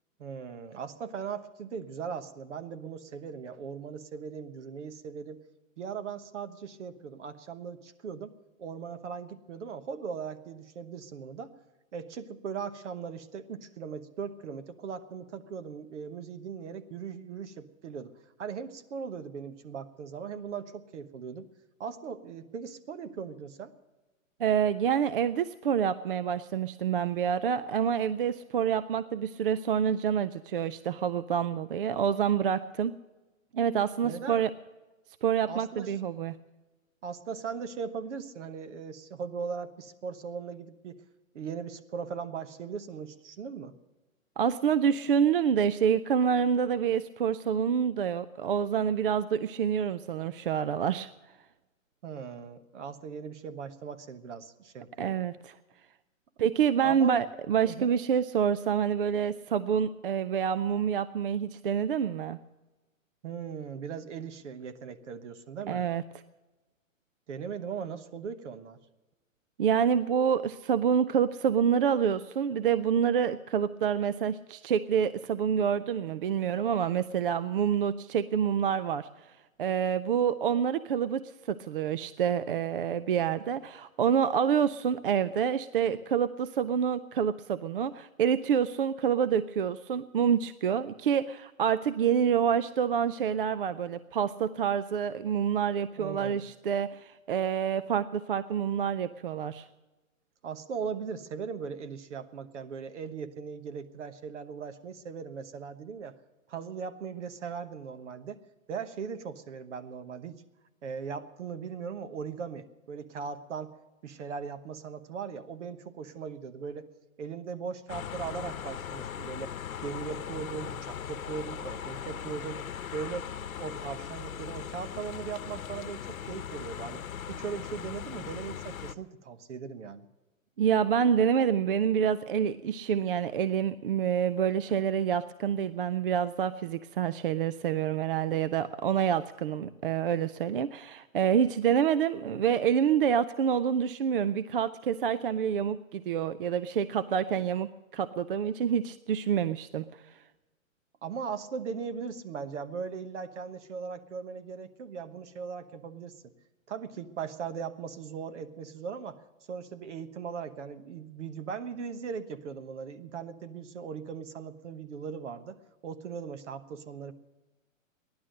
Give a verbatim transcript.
Hımm. Aslında fena fikir değil, güzel aslında. Ben de bunu severim ya, ormanı severim, yürümeyi severim. Bir ara ben sadece şey yapıyordum, akşamları çıkıyordum, ormana falan gitmiyordum ama hobi olarak diye düşünebilirsin bunu da. Eee, çıkıp böyle akşamları, işte, üç kilometre, dört kilometre kulaklığımı takıyordum, eee, müziği dinleyerek yürüyüş yürüyüş yapıp geliyordum. Hani hem spor oluyordu benim için baktığın zaman hem bundan çok keyif alıyordum. Aslında, eee, peki spor yapıyor muydun sen? Eee, yani evde spor yapmaya başlamıştım ben bir ara ama evde spor yapmak da bir süre sonra can acıtıyor işte halıdan dolayı. O yüzden bıraktım. Evet aslında spor Neden? spor yapmak Aslında da bir ş hobi. Aslında sen de şey yapabilirsin, hani, eee, s hobi olarak bir spor salonuna gidip bir yeni bir spora falan başlayabilirsin. Bunu hiç düşündün mü? Aslında düşündüm de işte yakınlarımda da bir spor salonu da yok. O yüzden de biraz da üşeniyorum sanırım şu aralar. Hımm. Aslında yeni bir şeye başlamak seni biraz şey yapıyor. Evet. Peki ben Ama ba- Hı başka hı. bir şey sorsam hani böyle sabun e, veya mum yapmayı hiç denedin mi? Hımm, biraz el işi yetenekleri diyorsun, değil mi? Evet. Denemedim ama nasıl oluyor ki onlar? Yani bu sabun kalıp sabunları alıyorsun. Bir de bunları kalıplar mesela çiçekli sabun gördün mü bilmiyorum ama mesela mumlu çiçekli mumlar var. Ee, bu onları kalıbı satılıyor işte ee, bir yerde. Onu alıyorsun evde işte kalıplı sabunu kalıp sabunu eritiyorsun kalıba döküyorsun mum çıkıyor. Ki artık yeni revaçta olan şeyler var böyle pasta tarzı mumlar yapıyorlar Hımm. işte ee, farklı farklı mumlar yapıyorlar. Aslında olabilir. Severim böyle el işi yapmak. Yani böyle el yeteneği gerektiren şeylerle uğraşmayı severim. Mesela dedim ya, puzzle yapmayı bile severdim normalde. Veya şeyi de çok severim ben normalde. Hiç e, yaptığımı bilmiyorum ama origami. Böyle kağıttan bir şeyler yapma sanatı var ya, o benim çok hoşuma gidiyordu. Böyle elimde boş kağıtları alarak başlamıştım. Böyle gemi yapıyordum, uçak yapıyordum, ördek yapıyordum. Böyle o tavşan yapıyordum. O kağıt balonları yapmak bana böyle çok keyif veriyordu. Hani hiç öyle bir şey denedin mi? Denediysen kesinlikle tavsiye ederim yani. Ya ben denemedim. Benim biraz el işim yani elim e, böyle şeylere yatkın değil. Ben biraz daha fiziksel şeyleri seviyorum herhalde ya da ona yatkınım e, öyle söyleyeyim. E, hiç denemedim ve elimin de yatkın olduğunu düşünmüyorum. Bir kağıt keserken bile yamuk gidiyor ya da bir şey katlarken yamuk katladığım için hiç düşünmemiştim. Ama aslında deneyebilirsin bence. Yani böyle illa kendi şey olarak görmene gerek yok. Ya bunu şey olarak yapabilirsin. Tabii ki ilk başlarda yapması zor, etmesi zor ama sonuçta bir eğitim alarak yani video ben video izleyerek yapıyordum bunları. İnternette bir sürü origami sanatının videoları vardı. Oturuyordum işte hafta sonları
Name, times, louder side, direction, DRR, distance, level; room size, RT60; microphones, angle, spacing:
voice 1, 0.2-5.4 5.8-8.3 8.6-11.5 11.9-18.1 18.4-21.5 21.8-23.7 34.0-34.5 35.5-35.9 37.0-41.0 41.3-43.7 52.0-55.2 56.8-57.2 57.6-57.9 63.2-65.8 67.3-68.8 96.0-96.5 100.4-106.1 106.5-108.4 108.7-110.4 110.8-113.7 114.0-116.9 117.2-119.5 119.8-122.7 122.9-123.3 123.6-130.1 151.0-156.3 156.7-159.2 159.5-165.6 165.8-167.1, right 6 dB, 60° right, 10 dB, 1.2 m, -39 dB
voice 2, 24.4-32.9 33.5-34.5 35.2-36.3 44.4-51.1 55.0-55.3 56.4-62.4 65.7-66.0 69.6-79.1 79.6-99.6 130.6-149.8, right 8 dB, 45° right, 14 dB, 0.4 m, -27 dB
sound 1, 117.9-128.9, left 8 dB, 85° left, 0.9 m, -39 dB
15.5 x 11.0 x 6.5 m, 1.1 s
hypercardioid pair, 150°, 40 cm